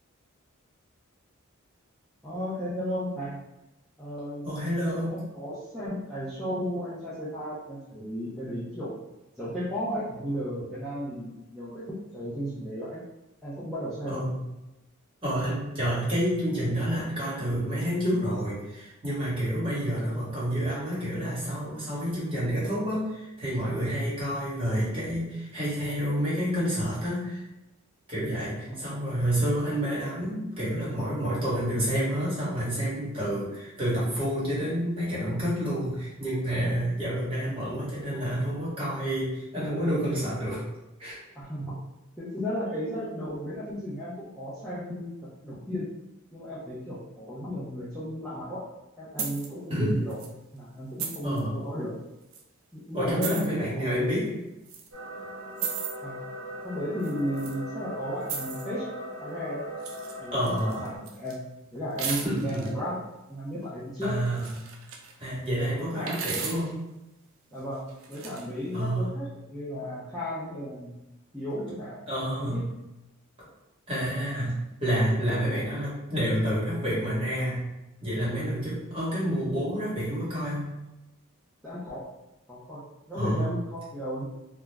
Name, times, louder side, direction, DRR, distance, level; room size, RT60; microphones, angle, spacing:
voice 1, 2.2-3.4 4.0-4.5 4.8-8.9 9.4-13.0 13.4-14.3 28.7-28.8 41.3-41.7 42.2-45.9 46.3-48.6 49.0-50.2 50.5-51.9 52.7-54.2 56.0-56.2 56.6-58.9 59.2-59.6 60.2-61.4 61.7-63.0 63.3-64.1 65.7-66.2 67.5-70.9 71.3-72.0 72.3-72.6 81.6-82.0 82.5-82.8 83.1-84.3, equal, ahead, -12 dB, 0.4 m, -34 dB
voice 2, 4.4-5.1 14.1-14.4 15.2-27.4 28.1-40.6 41.0-41.2 49.7-50.0 51.2-51.6 52.9-54.3 60.3-60.8 62.2-62.7 64.0-64.5 65.2-66.8 68.7-69.1 72.1-72.7 73.9-77.7 78.0-80.7 83.1-83.5, equal, 25° right, -9 dB, 1.1 m, -29 dB
sound 1, 49.2-49.5 50.1-50.3 51.0-51.4 52.3-52.4 53.2-53.5 54.7-54.9 55.6-56.0 57.0-57.6 58.2-58.7 59.8-60.2 60.4-61.4 62.0-62.7 64.0-65.1 66.1-66.7 67.9-68.5, right 6 dB, 65° right, 0.4 m, -35 dB
sound 2, 54.9-61.0, equal, 80° right, 0.8 m, -40 dB
2.3 x 2.0 x 3.3 m, 0.98 s
head